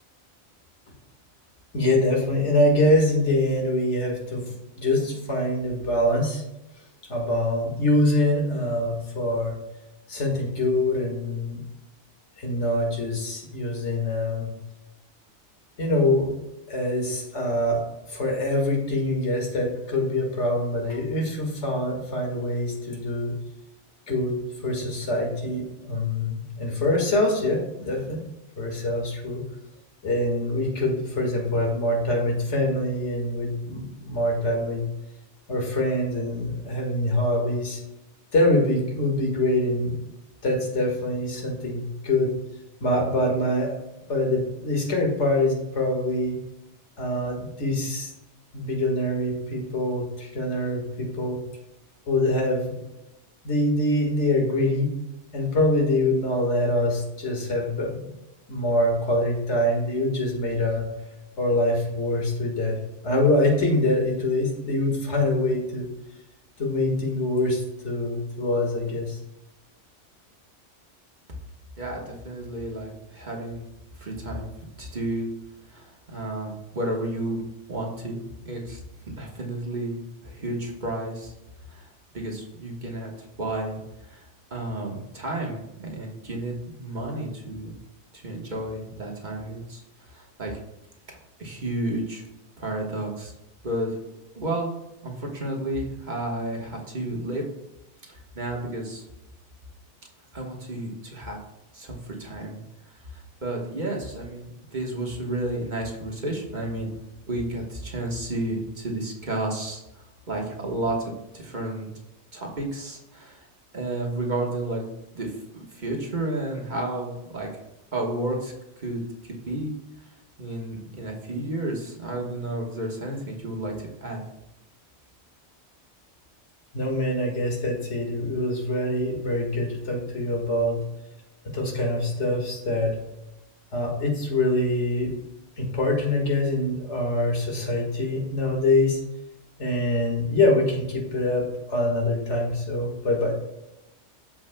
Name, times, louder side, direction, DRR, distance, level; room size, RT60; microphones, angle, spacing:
voice 1, 1.7-6.4 7.1-9.6 10.1-11.6 12.4-14.5 15.8-16.3 16.7-17.8 18.1-23.3 24.1-28.2 28.6-29.4 30.0-34.8 35.5-37.8 38.3-39.9 40.4-42.3 42.8-43.7 44.1-46.4 47.0-48.1 48.5-51.4 52.1-52.7 53.4-54.9 55.3-58.1 58.5-60.9 61.4-62.8 63.0-65.9 66.6-69.2 126.7-130.8 131.4-133.0 133.7-135.1 135.6-139.0 139.6-143.3, left 1 dB, 75° left, 0 dB, 2.0 m, -24 dB
voice 2, 71.8-73.7 74.0-74.5 74.8-75.3 75.7-77.4 77.7-78.8 79.2-81.3 81.7-81.9 82.1-83.1 83.4-87.7 88.1-89.8 90.1-90.5 91.1-92.2 92.6-93.3 93.6-94.0 94.3-94.7 95.0-97.4 98.1-99.0 100.3-101.4 101.7-102.6 103.1-106.9 107.3-111.9 112.3-113.5 113.7-114.8 115.1-117.5 117.9-119.7 120.4-124.2, right 1 dB, 40° right, -1 dB, 1.4 m, -32 dB
13.5 x 5.2 x 2.2 m, 0.92 s
omnidirectional pair, 1.2 m